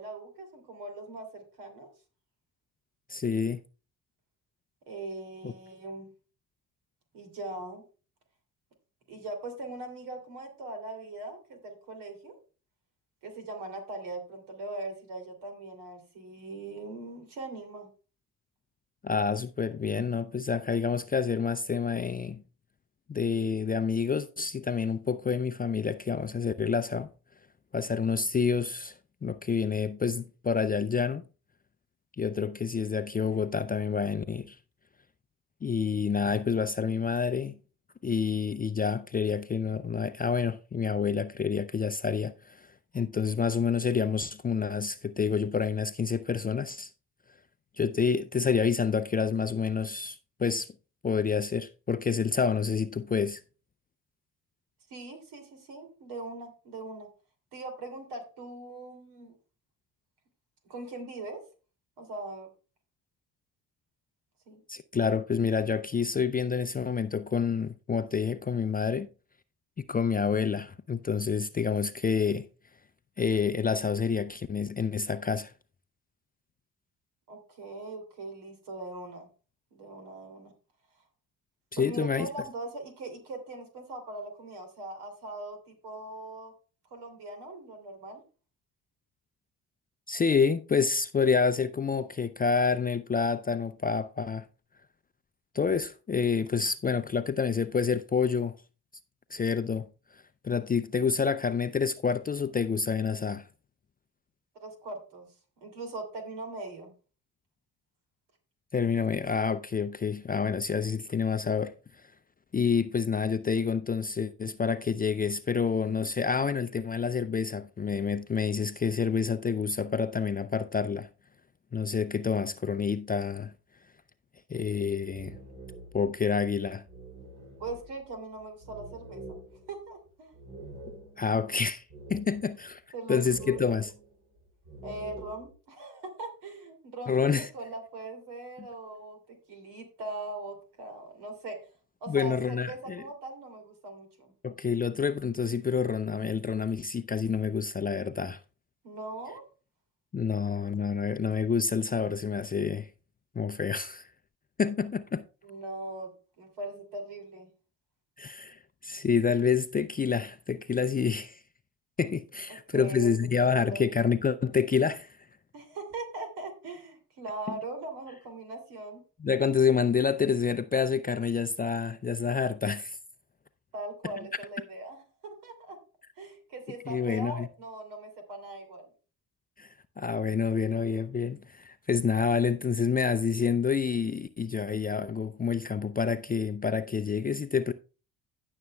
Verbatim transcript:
la U, que son como los más cercanos. Sí. Eh, y ya, y ya pues tengo una amiga como de toda la vida, que es del colegio, que se llama Natalia. De pronto le voy a decir a ella también, a ver si mm, se anima. Ah, súper bien, ¿no? Pues acá digamos que hacer más tema de, de, de amigos y también un poco de mi familia que vamos a hacer el asado. Va a estar unos tíos, lo que viene pues por allá al llano y otro que si es de aquí a Bogotá también va a venir. Y nada, y pues va a estar mi madre y, y ya creería que no, no hay, ah bueno, y mi abuela creería que ya estaría. Entonces más o menos seríamos como unas, que te digo yo, por ahí unas quince personas. Yo te, te estaría avisando a qué horas más o menos, pues podría ser, porque es el sábado, no sé si tú puedes. Sí, sí, sí, sí, de una, de una. Te iba a preguntar, ¿tú mm, con quién vives? O sea, sí. Sí, claro, pues mira, yo aquí estoy viendo en este momento con, como te dije, con mi madre y con mi abuela. Entonces, digamos que eh, el asado sería aquí en, es- en esta casa. Ok, ok, listo, de una, de una, de una. Pues Sí, tú mira me que avisas. hablando de eso, ¿y qué, y qué tienes pensado para la comida? O sea, asado tipo colombiano, lo normal. Sí, pues podría ser como que carne, el plátano, papa, todo eso. Eh, pues bueno, claro que también se puede ser pollo, cerdo. ¿Pero a ti te gusta la carne de tres cuartos o te gusta bien asada? Tres cuartos, incluso término medio. Término medio. Ah, ok, ok. Ah, bueno, sí, así tiene más sabor. Y pues nada, yo te digo entonces es para que llegues, pero no sé. Ah, bueno, el tema de la cerveza. Me, me, me dices qué cerveza te gusta para también apartarla. No sé qué tomas, Coronita, eh, Póker Águila. ¿Puedes creer que a mí no me gusta la cerveza? Ah, ok. Te lo Entonces, ¿qué juro. tomas? Eh, ron. Ron Ron. Coca-Cola puede ser, o tequilita, vodka, o no sé. O sea, Bueno, Ron. cerveza como tal no me gusta mucho. Ok, lo otro de pronto sí, pero ron, a mí- el ron a mí sí casi no me gusta, la verdad. ¿No? No, no, no, no me gusta el sabor, se me hace como feo. No, me parece terrible. Sí, tal vez tequila, tequila sí. Ok, Pero pues ok, sería bajar está que carne bien. con tequila. Claro, la mejor combinación, Ya cuando se mande la tercer pedazo de carne ya está, ya está harta. tal cual, esa es la idea. Que si está Y bueno, fea, no, no me sepa nada igual. ah, bueno, bien, bien, bien. Pues nada, vale, entonces me vas diciendo y, y yo ahí hago como el campo para que, para que llegues y te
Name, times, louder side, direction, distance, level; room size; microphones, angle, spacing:
voice 1, 0.0-1.9 4.9-6.1 7.1-7.8 9.1-12.4 13.2-17.9 54.9-57.1 57.5-59.3 60.7-61.4 62.0-62.5 64.5-64.6 77.3-79.3 79.7-80.5 81.8-86.5 86.9-88.2 104.6-105.3 105.6-106.9 127.6-129.2 129.7-130.3 132.9-133.8 134.8-141.6 142.0-144.3 148.8-149.5 155.4-157.5 162.7-163.1 163.5-163.9 165.5-169.0 173.7-175.8 176.2-178.9, right 2 dB, 70° right, 2.9 m, -40 dB
voice 2, 3.1-3.6 5.4-5.5 19.0-22.4 23.1-27.1 27.7-28.9 29.2-31.2 32.2-34.6 35.6-37.6 38.0-42.7 42.9-46.9 47.8-50.7 51.0-53.4 64.7-69.1 69.9-72.5 73.2-75.5 81.7-82.3 90.1-94.4 95.5-98.5 99.3-99.9 100.1-103.5 108.7-111.7 112.5-121.1 121.7-123.5 124.5-125.4 125.9-126.8 131.2-131.8 132.1-132.8 133.1-133.9 137.1-137.5 138.6-138.7 142.1-143.0 144.4-148.4 150.1-152.9 153.4-154.1 154.6-155.2 158.2-161.4 162.0-165.1 169.2-173.0 176.9-177.5 179.6-179.7 180.0-187.7, left 6 dB, 20° left, 0.4 m, -28 dB
sound 1, 125.1-126.2 126.5-126.6 126.9-131.4 131.9-132.7 133.2-135.5, right 2 dB, 50° right, 3.7 m, -46 dB
16.0 x 6.6 x 2.2 m
hypercardioid pair, 55°, 42 cm